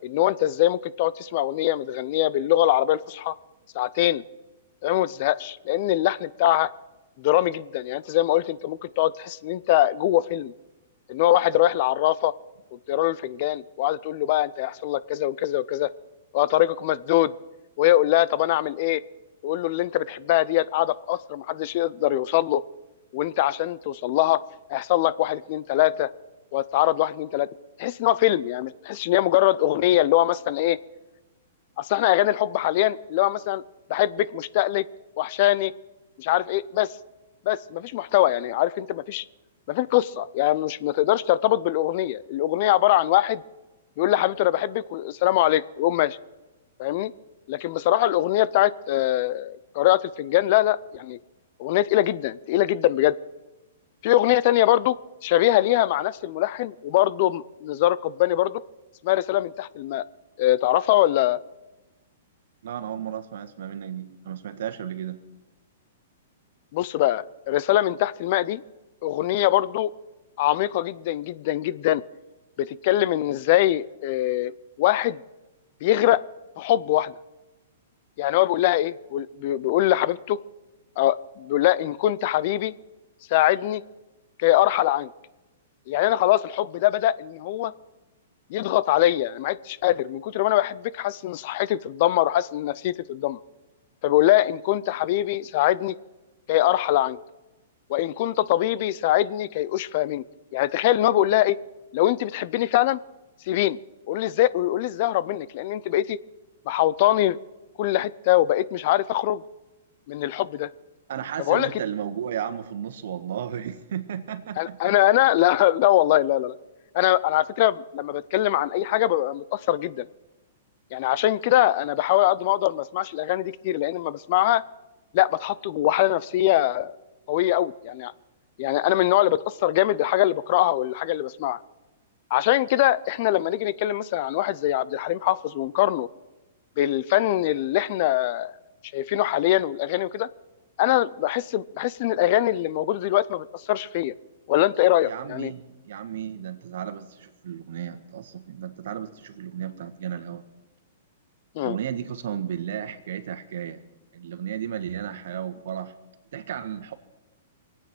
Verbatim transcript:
ان هو انت ازاي ممكن تقعد تسمع اغنيه متغنيه باللغه العربيه الفصحى ساعتين تمام وما تزهقش، لان اللحن بتاعها درامي جدا. يعني انت زي ما قلت انت ممكن تقعد تحس ان انت جوه فيلم، ان هو واحد رايح لعرافه وبتقرا له الفنجان وقاعده تقول له بقى انت هيحصل لك كذا وكذا وكذا وطريقك مسدود، وهي يقول لها طب انا اعمل ايه؟ يقول له اللي انت بتحبها ديت قاعده في قصر محدش يقدر يوصل له، وانت عشان توصل لها هيحصل لك واحد اثنين ثلاثه وتتعرض لواحد اثنين ثلاثه. تحس ان هو فيلم، يعني ما تحسش ان هي مجرد اغنيه اللي هو مثلا ايه. اصل احنا اغاني الحب حاليا اللي هو مثلا بحبك مشتاق لك وحشاني مش عارف ايه، بس بس ما فيش محتوى. يعني عارف انت ما فيش ما فيش قصه، يعني مش ما تقدرش ترتبط بالاغنيه. الاغنيه عباره عن واحد بيقول لحبيبته انا بحبك والسلام عليكم ويقوم ماشي، فاهمني؟ لكن بصراحه الاغنيه بتاعت آه قارئة الفنجان لا لا يعني اغنيه تقيله جدا تقيله جدا بجد. في اغنيه ثانيه برضو شبيهه ليها مع نفس الملحن وبرضو نزار القباني برضو اسمها رساله من تحت الماء، آه تعرفها ولا؟ لا انا اول مره اسمع اسمها منك دي، انا ما سمعتهاش قبل كده. بص بقى، رساله من تحت الماء دي اغنيه برضو عميقه جدا جدا جدا، بتتكلم ان ازاي آه واحد بيغرق في حب واحده. يعني هو بيقول لها ايه؟ بيقول لحبيبته أو بيقول لها ان كنت حبيبي ساعدني كي ارحل عنك. يعني انا خلاص الحب ده بدا ان هو يضغط عليا، انا ما عدتش قادر من كتر ما انا بحبك، حاسس ان صحتي بتتدمر وحاسس ان نفسيتي بتتدمر. فبيقول لها ان كنت حبيبي ساعدني كي ارحل عنك وان كنت طبيبي ساعدني كي اشفى منك. يعني تخيل ان هو بيقول لها ايه؟ لو انت بتحبيني فعلا سيبيني، قول لي ازاي قول لي ازاي اهرب منك، لان انت بقيتي محوطاني كل حته وبقيت مش عارف اخرج من الحب ده. انا حاسس ان انت الموجوع يا عم في النص والله. انا انا لا لا والله لا لا لا انا انا على فكره لما بتكلم عن اي حاجه ببقى متاثر جدا. يعني عشان كده انا بحاول قد ما اقدر ما اسمعش الاغاني دي كتير، لان لما بسمعها لا بتحط جوه حاله نفسيه قويه قوي. يعني يعني انا من النوع اللي بتاثر جامد بالحاجه اللي بقراها والحاجه اللي بسمعها. عشان كده احنا لما نيجي نتكلم مثلا عن واحد زي عبد الحليم حافظ ونقارنه بالفن اللي احنا شايفينه حاليا والاغاني وكده، انا بحس بحس ان الاغاني اللي موجوده دلوقتي ما بتاثرش فيا. ولا انت ايه رايك؟ يا عمي يعني يا عمي ده انت تعالى بس تشوف الاغنيه تاثر فيك. ده انت تعالى بس تشوف الاغنيه بتاعت جنى الهوى. الاغنيه دي قسما بالله حكايتها حكايه. الاغنيه دي مليانه حياه وفرح، بتحكي عن الحب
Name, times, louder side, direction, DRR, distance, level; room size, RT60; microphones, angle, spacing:
voice 1, 0.0-3.3 3.7-4.2 4.8-6.7 7.2-10.5 11.1-12.3 12.9-15.9 16.3-17.3 17.8-19.0 19.4-22.6 23.1-24.4 24.7-26.1 26.5-27.5 27.8-30.8 31.8-33.6 33.9-34.9 35.2-35.7 36.2-36.9 37.5-39.2 39.7-43.4 44.0-46.2 46.8-47.1 47.5-51.2 51.6-53.2 54.0-55.0 55.2-58.6 59.0-60.0 60.4-61.4 66.7-68.6 69.0-69.9 70.4-72.0 72.6-74.5 74.8-75.2 75.8-76.2 76.6-77.2 78.2-80.4 81.0-82.7 83.3-83.8 84.4-85.1 85.9-87.7 88.5-93.4 94.0-95.9 96.5-97.2 97.9-100.2 100.5-101.6 101.9-103.0 103.5-103.8 104.1-106.2 106.7-107.4 107.8-109.4 110.1-110.7 111.5-111.7 114.6-116.5 116.9-120.1 120.9-124.6 125.1-127.0 127.3-128.1 128.6-131.6 132.3-136.1 136.8-138.5 138.9-140.3 140.8-144.1 144.5-145.5 151.6-151.8, left 14 dB, 50° left, 19 dB, 0.5 m, -22 dB
voice 2, 62.6-65.2 111.1-114.9 145.0-150.4 151.6-153.8 154.1-155.9 156.3-156.9, right 9 dB, 70° right, 7 dB, 1.5 m, -33 dB
23.5 x 9.0 x 6.2 m, 1.1 s
hypercardioid pair, 130°, 0 cm